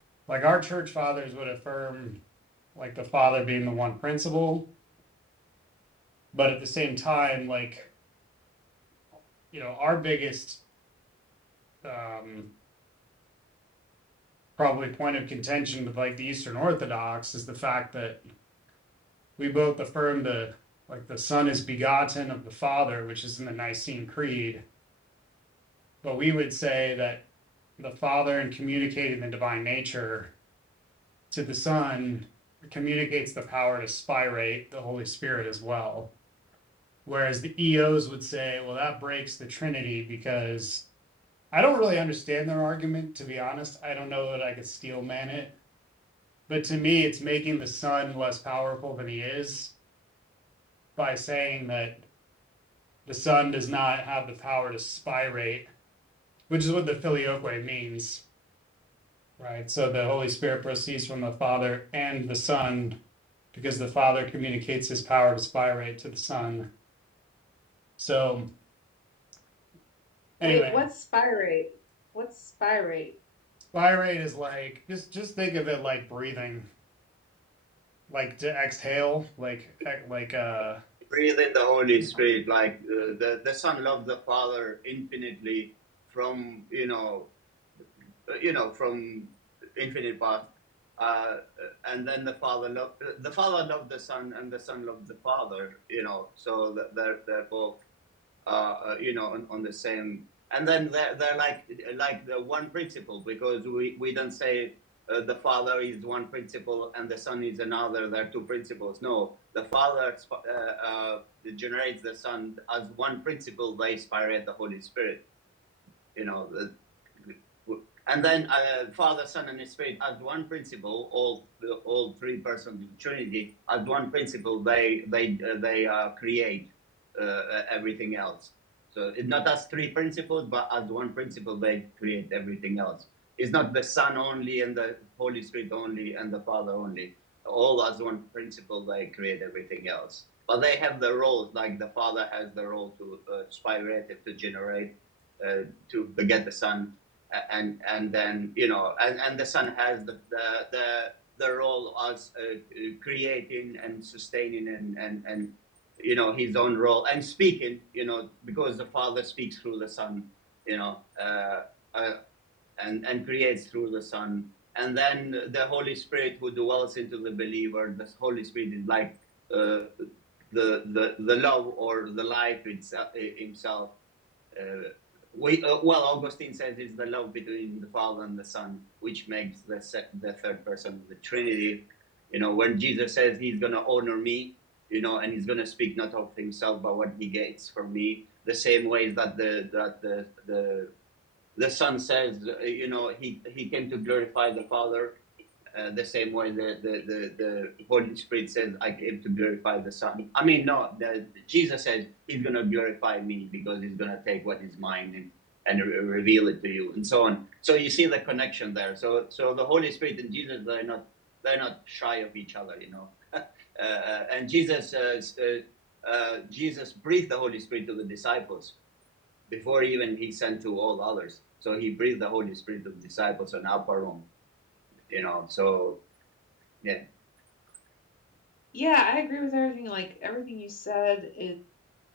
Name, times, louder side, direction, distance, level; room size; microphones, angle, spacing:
voice 1, 0.3-2.2 2.8-4.6 6.3-7.9 9.5-10.5 11.8-12.5 14.6-18.1 19.4-20.5 20.9-24.6 26.0-27.2 27.8-30.3 31.3-32.2 32.7-36.0 37.1-40.8 41.5-45.5 46.5-49.7 51.0-51.9 53.1-55.6 56.5-58.2 59.4-63.0 63.5-66.7 68.0-68.5 70.4-70.8 73.7-76.6 78.1-79.6 79.8-80.8, right 1 dB, 5° right, 0.7 m, -28 dB
voice 2, 70.4-70.8 71.1-71.8 72.1-72.3 72.6-73.1 228.7-231.5, left 4 dB, 45° left, 0.7 m, -26 dB
voice 3, 81.1-85.7 86.1-87.3 88.3-89.3 89.8-90.4 91.0-97.7 98.5-100.2 100.5-104.7 105.1-109.3 109.5-110.1 110.4-111.2 111.4-115.2 116.2-116.7 117.2-117.3 117.7-117.8 118.1-126.6 127.1-128.3 129.0-133.0 133.4-137.1 137.4-140.2 140.5-144.9 145.4-146.9 147.3-151.1 151.4-155.5 156.0-160.2 160.7-161.6 161.9-162.2 162.8-164.4 164.7-169.1 169.5-170.1 170.5-173.9 174.6-174.9 175.3-181.8 182.3-184.5 184.9-188.2 188.5-190.9 191.6-195.1 195.7-205.3 205.7-207.4 207.6-211.0 211.4-213.1 213.3-213.4 213.8-215.6 216.0-218.7 219.5-221.3 221.6-224.2 225.1-225.9 226.8-227.1, right 5 dB, 65° right, 0.4 m, -29 dB
3.5 x 2.8 x 3.4 m
head